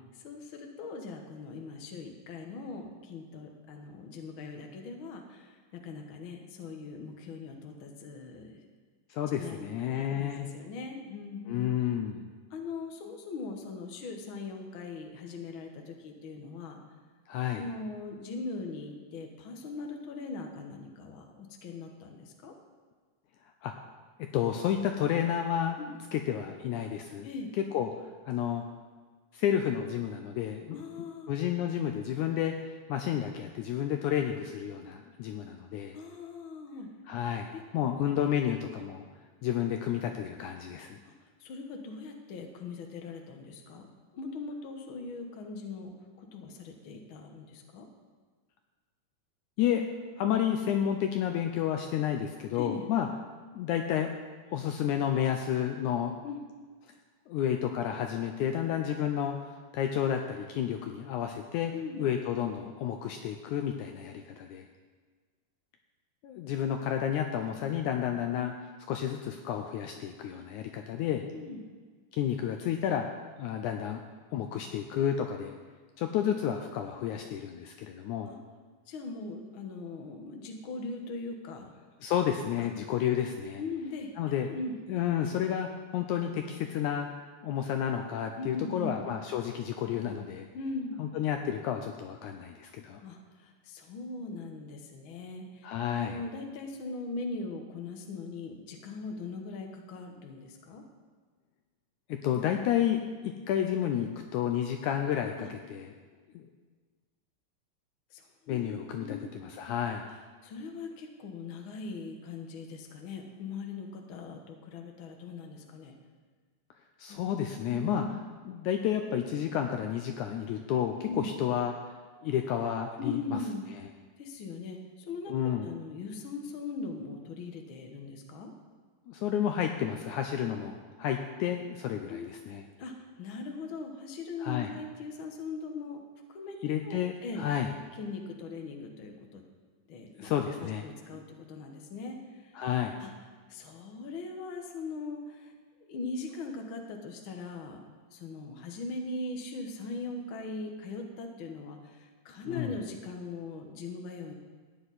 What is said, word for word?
そうすると、じゃあこの今週いっかいの筋トレ、あの、ジム通いだけでは、なかなかね、そういう目標には到達そうですしないっていう感じですね。よね。うんううん。ん。あの、そもそもその週さん、よんかい始められた時っていうのは、はい。あの、ジムに行ってパーソナルトレーナーか何かはお付けになったんですか？あ、えっと、そういったトレーナーはうん。つけてはいないです。ええ。結構、あの、セルフのジムなので、あむ無あ。人のジムで自分でマシンだけやって自分でトレーニングするようなジムなのあで、あ。はい。え、もう運動メニューとかも自分で組み立ててる感じです。あ、それはどうやって組み立てられたんですか？もともとそういう感じのことはされていたんですか？いえ、あまり専門的な勉強はしてないですけど、ええ。まあ、だいたいおすすめの目安のうん。ウエイトから始めて、だんだん自分の体調だったり筋力に合わせて、うん。ウエイトをどんどん重くしていくみたいなやり方で、自分の体に合った重さにだんだんだんだん少しずつ負荷を増やしていくようなやり方で、うん。筋肉がついたら、あ、だんだん重くしていくとかで、ちょっとずつは負荷は増やしているんですけれどあ、も、じゃあもう、あの、ま、自己流というか、そうですね、あ、自己流ですね。うん、で、なので、うん、うん、それが本当に適切な重さなのかっうんうていうところは、ん。まあ、正直自己流なので、うん。本当に合ってるかはちょっとわかんないですけど。あ、そうなんですね。あの、はい。だいたいそのメニューをこなすのに時間はどのぐらいかかるんですか？えっと、だいたいいっかいジムに行くとにじかんぐらいかけあ、てそんなに、メニューを組みうん。立ててます。はい。それは結構長い感じですかね。周りの方と比べたらどうなんですかね？うん、そうですね。まあ、だいたいやっぱいちじかんからにじかんいると、結構うん。人は入れ替わうりますん。ね。ですよね。その中にあうん。の有酸素運動も取り入れているんですか？それも入ってます。走るのも入って、それぐらいですね。あ、なるほど。走るのもはい。入って有酸素運動も含めて、入れて、ええ、はい。筋肉トレーニングということで、ま、そうですね。使うってことなんですね。はい。あ、それはその、にじかんかかったとしたら、その初めに週さん、よんかい通ったっていうのは、かなりのうん。時間のジム通い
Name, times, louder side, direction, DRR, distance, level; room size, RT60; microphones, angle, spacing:
voice 1, 0.1-8.6 9.4-11.6 12.5-16.8 17.5-22.5 25.8-25.9 27.2-27.5 30.7-31.3 35.9-36.9 37.5-37.6 41.2-43.9 44.1-47.9 52.5-52.9 56.2-56.4 61.7-62.0 71.3-71.6 78.2-78.4 78.9-81.8 82.6-82.7 83.6-84.1 84.5-84.8 88.4-88.9 90.5-91.1 93.0-95.7 95.9-100.8 105.4-105.5 108.1-109.3 110.4-115.9 117.1-117.2 117.7-118.2 121.1-121.3 123.0-123.7 124.2-128.5 132.1-132.4 132.8-136.0 136.3-136.6 136.8-137.5 138.0-139.4 139.9-140.3 140.6-141.2 141.5-142.6 143.0-143.1 143.5-145.5 145.9-147.8 148.1-154.3, left 3 dB, 60° left, 3 dB, 1.4 m, -40 dB
voice 2, 9.1-10.5 11.5-12.3 17.3-17.6 23.6-23.7 24.3-25.8 26.1-27.3 27.6-27.9 28.3-28.6 29.3-30.8 31.3-36.0 37.1-39.0 39.4-41.0 49.6-49.8 50.2-53.1 53.6-54.1 54.5-56.1 57.3-61.7 62.0-64.6 66.2-68.5 68.9-71.2 72.1-74.0 74.3-75.5 76.0-78.3 82.0-83.6 84.2-84.5 84.9-87.1 87.4-90.5 91.0-93.0 95.6-96.2 102.1-105.9 106.3-106.5 108.5-110.1 117.0-118.0 118.5-121.9 122.2-123.4 125.3-125.7 129.1-132.6 134.4-134.7 136.6-137.7 140.2-140.8 141.1-141.2 142.6-143.0 152.5-152.8, left 10 dB, 80° left, 4 dB, 1.9 m, -31 dB
14.5 x 9.6 x 4.1 m, 1.5 s
omnidirectional pair, 3.8 m